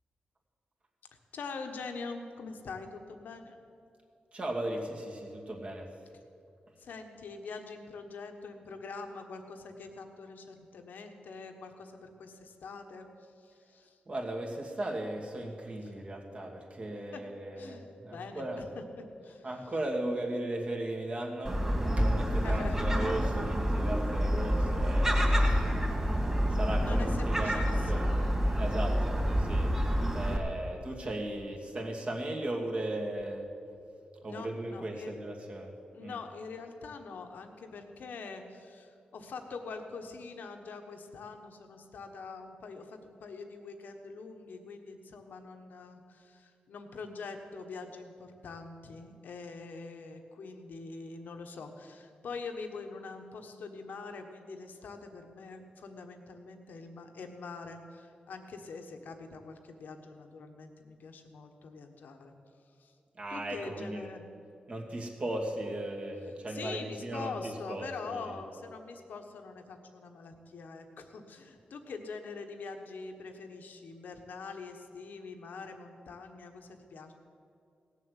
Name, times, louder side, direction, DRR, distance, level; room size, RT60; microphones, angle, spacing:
voice 1, 1.3-3.6 6.8-14.0 15.8-16.1 16.9-17.3 17.6-19.7 22.3-22.8 26.8-28.2 34.2-35.1 35.9-62.3 62.8-62.9 63.3-64.2 66.5-77.1, left 4 dB, 80° left, 5 dB, 1.4 m, -44 dB
voice 2, 4.3-5.9 14.1-18.6 19.4-28.1 28.6-29.7 30.1-33.5 34.2-35.7 36.0-36.1 63.2-64.1 64.7-68.3, right 1 dB, 40° right, 0 dB, 2.4 m, -37 dB
Gull seagull, 21.5-30.4, equal, 15° right, 2.9 m, -28 dB
17.5 x 7.4 x 8.2 m, 2.4 s
cardioid pair, 85°, 3 cm